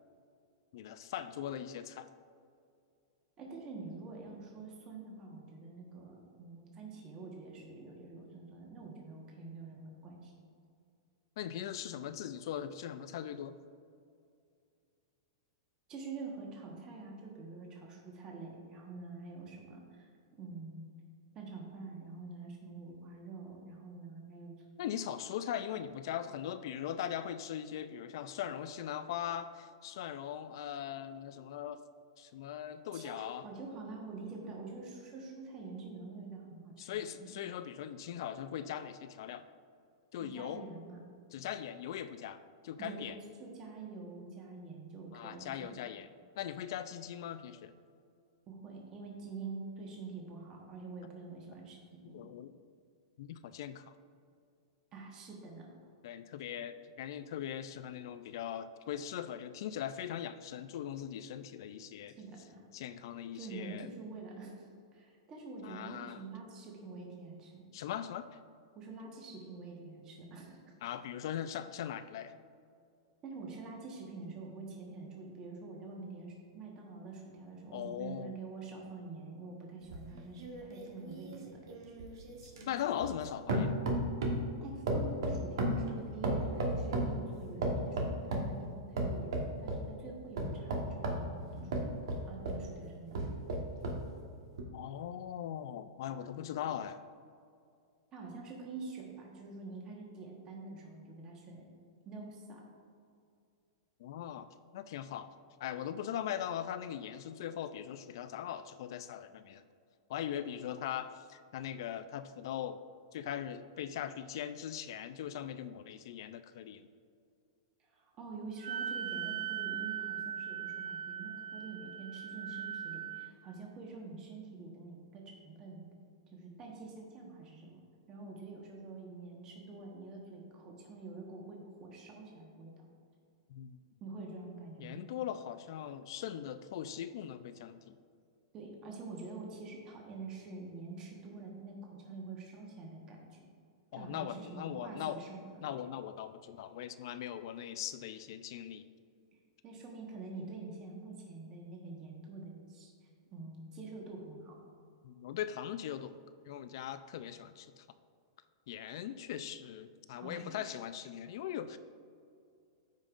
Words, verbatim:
你的饭桌的一些菜。哎，但是你如果要说酸的话，我觉得那个嗯番茄，我觉得也是有些时候酸酸的，那我觉得 OK， 没有任何关系。那你平时吃什么？自己做的吃什么菜最多？就是任何炒菜啊，就比如说炒蔬菜类，然后呢还有什么嗯蛋炒饭，然后呢什么五花肉，然后呢还有那你炒蔬菜，因为你不加很多，比如说大家会吃一些，比如像蒜蓉西兰花、蒜蓉呃什么什么豆清炒好角，就好啦，我理解不了，我觉得蔬蔬蔬菜原汁原味的很好吃。所以所以说，比如说你清炒是会加哪些调料？就只加盐油，嘛，只加盐，油也不加，就干煸油就加油加盐就 OK 啊，加油了。加盐。那你会加鸡精吗？平时？不会，因为基因对身体不好，而且我也不是很喜欢吃基因。你好健康。啊，是的呢。对，特别感觉特别适合那种比较会适合，就听起来非常养生，注重自己身体的一些是的，健康的一就人就些是为了，但是我觉得那个什么垃啊圾食品我也挺爱吃的。什么什么我说垃圾食品我也挺爱吃的，啊，比如说像像像哪一类？但是我吃垃圾食品的时候，我会浅浅的注意，比如说我在外面点麦当劳的薯条的时候，我会能不能给哦，我少放盐，因为我不太喜欢它那是太重的味子了。麦当劳怎么少放盐？麦当劳的薯条是特别低的，它是要做圆的时候，然后它有，但是在最后一步炸的时候，啊，那个薯条是很哦，哎，我都不知道哎。它好像是可以选吧，就是说你一开始点单的时候，你就给它选 no salt。哦，那挺好。哎，我都不知道麦当劳它那个盐是最后，比如说薯条炸好之后再撒在上面的。我还以为，比如说它它那个它土豆最开始被下去煎之前，就上面就抹了一些盐的颗粒了。哦，有时候这个盐的颗粒，因为它好像是有个说法，盐的颗粒每天吃进身体里，好像会让你身体里的哪一个成分就是代谢下降还是什么。然后我觉得有时候盐吃多了，你的嘴口腔里有一股会火烧起来的味道，你会有这种感觉吗？盐多了好像肾的透析功能会降低。对，而且我觉得我其实讨厌的是盐吃多了，那口腔里会烧起来的感觉，这哦，好那我像是什么那我那我化学生物的那我那我倒不知道，我也从来没有过类似的一些经历。那说明可能你对你现在目前的那个盐度的嗯接受度很好。我对糖接受度不高，因为我们家特别喜欢吃糖。盐确实啊，我也不太喜欢吃盐，因为有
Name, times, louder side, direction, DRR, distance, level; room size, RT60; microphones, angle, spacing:
voice 1, 0.7-2.1 11.4-13.6 24.8-31.8 32.2-33.4 36.8-39.5 40.1-40.6 41.3-43.2 45.1-46.1 46.4-47.7 52.0-52.5 53.2-53.9 56.0-62.2 62.7-63.9 65.6-66.2 67.7-68.3 70.8-72.3 77.7-78.4 82.7-83.8 94.7-97.0 104.0-105.3 105.6-109.6 110.1-112.8 113.1-116.9 133.5-133.8 134.8-137.9 143.9-145.2 145.6-148.8 155.0-156.1 156.5-157.9 158.7-161.8, left 10 dB, 60° left, 11 dB, 0.3 m, -40 dB
voice 2, 3.4-10.3 15.9-20.1 20.4-20.8 21.3-24.5 32.9-37.0 40.2-41.0 42.8-43.1 43.4-45.8 48.5-52.2 54.9-55.7 62.2-62.7 63.3-64.7 64.9-67.7 68.7-70.6 73.2-82.0 84.6-92.0 92.3-93.4 98.1-101.6 102.0-102.6 117.9-125.9 126.3-127.8 128.1-132.9 134.0-135.0 138.5-143.4 143.9-145.5 149.6-152.9 153.3-154.6 160.2-160.7, right 3 dB, 25° right, -1 dB, 1.2 m, -46 dB
sound 1, 79.9-83.2 83.5-84.5 84.9-87.2 87.6-88.5 89.0-89.9 90.4-92.7 93.1-94.1 94.6-94.7, right 1 dB, 70° right, 1.2 m, -34 dB
Wind instrument woodwind instrument, 118.6-123.3, right 10 dB, 55° right, 0.4 m, -39 dB
13.5 x 5.2 x 2.5 m, 2.4 s
supercardioid pair, 155°, 3 cm